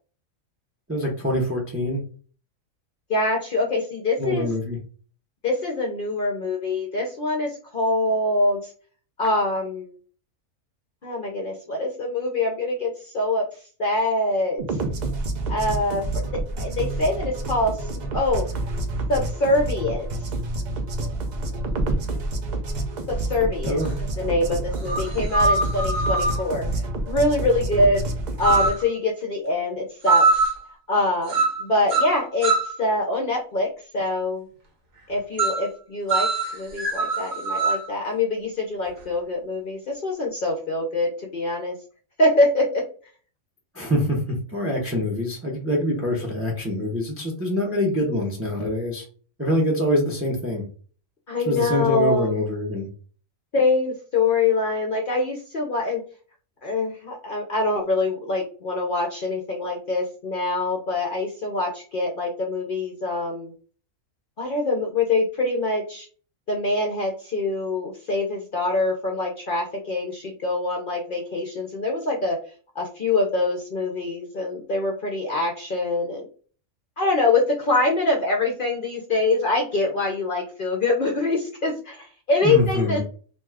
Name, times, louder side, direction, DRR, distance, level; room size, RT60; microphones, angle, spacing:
voice 1, 0.9-2.0 4.2-4.8 23.6-23.9 43.7-49.0 49.4-50.6 51.5-52.9 82.4-83.0, left 1 dB, 15° right, -1 dB, 0.5 m, -25 dB
voice 2, 3.1-4.5 5.4-8.7 9.2-10.0 11.0-13.5 13.8-14.8 15.5-16.1 16.6-18.5 19.1-20.1 23.1-23.8 24.2-26.7 27.1-28.0 28.4-30.4 30.9-32.5 32.8-34.5 35.1-41.7 42.2-42.8 51.3-52.4 53.5-56.0 56.6-63.5 64.4-66.1 66.5-72.4 72.7-76.3 77.0-83.0, left 2 dB, 55° left, 0 dB, 0.6 m, -24 dB
sound 1, 14.6-28.7, right 2 dB, 90° right, 0.3 m, -28 dB
sound 2, 23.8-23.9 24.8-26.4 28.4-28.9 30.1-30.6 31.3-31.6 31.9-32.8 35.4-35.7 36.1-37.9, right 3 dB, 55° right, 1.0 m, -22 dB
2.6 x 2.3 x 3.3 m, 0.40 s
omnidirectional pair, 1.4 m